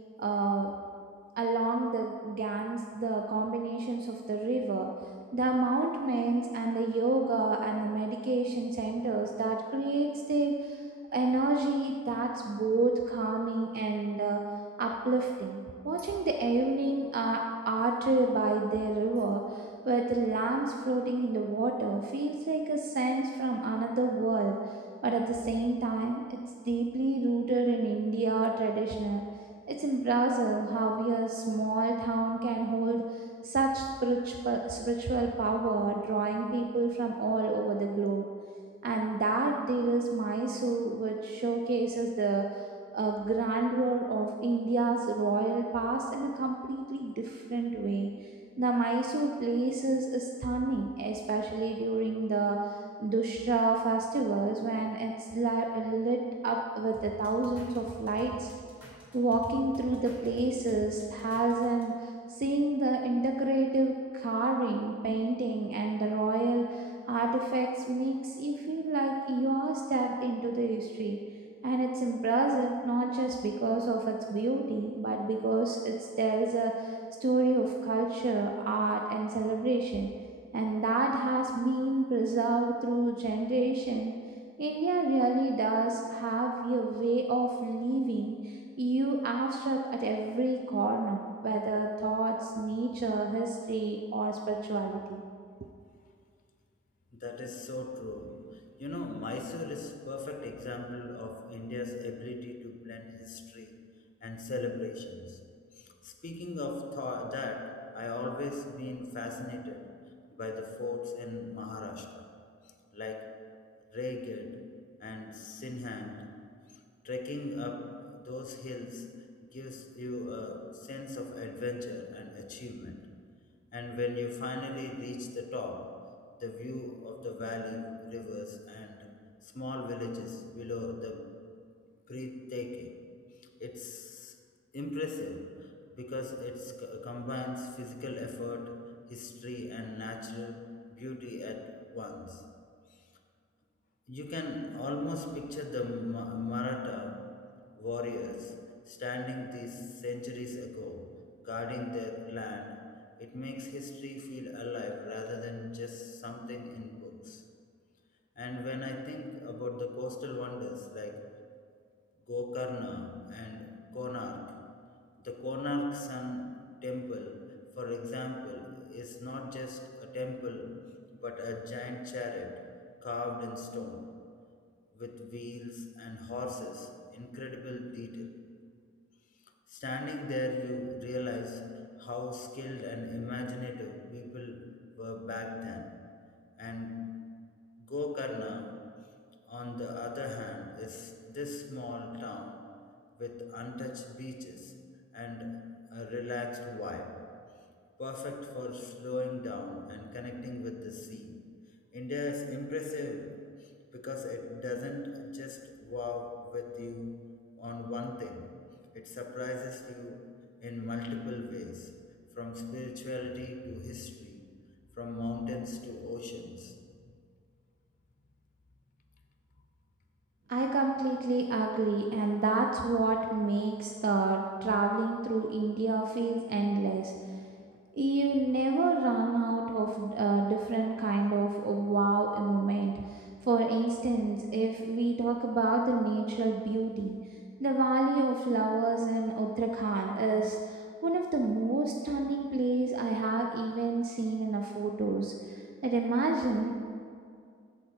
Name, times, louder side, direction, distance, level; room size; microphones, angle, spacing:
voice 1, 0.2-0.7 1.4-4.9 5.3-10.9 11.1-14.4 14.8-26.4 26.6-29.2 29.7-38.3 38.8-42.7 42.9-48.3 48.6-58.5 59.1-71.2 71.6-80.1 80.5-84.1 84.6-95.2 220.5-227.1 228.0-237.2 237.6-246.8, right 3 dB, 50° right, 0.4 m, -29 dB
sound 1, 56.9-61.8, left 1 dB, 10° right, 1.5 m, -47 dB
voice 2, 97.1-103.8 104.2-105.4 105.8-110.0 110.3-112.3 112.9-113.4 113.9-114.7 115.0-116.3 117.0-119.1 119.5-123.1 123.7-126.0 126.4-129.1 129.4-131.4 132.1-133.1 133.6-134.4 134.7-142.4 144.1-147.3 147.8-148.6 148.9-152.9 153.2-157.4 158.4-161.3 162.3-164.6 165.2-170.8 171.1-172.7 173.0-174.1 174.9-178.4 179.7-186.0 186.6-187.3 187.8-188.8 189.5-192.7 193.2-194.8 195.1-197.3 198.0-201.4 201.9-203.4 203.9-207.2 207.6-208.6 208.9-210.3 210.6-211.9 212.4-214.5 215.0-216.8, left 2 dB, 40° left, 0.7 m, -39 dB
13.0 x 4.4 x 4.3 m
head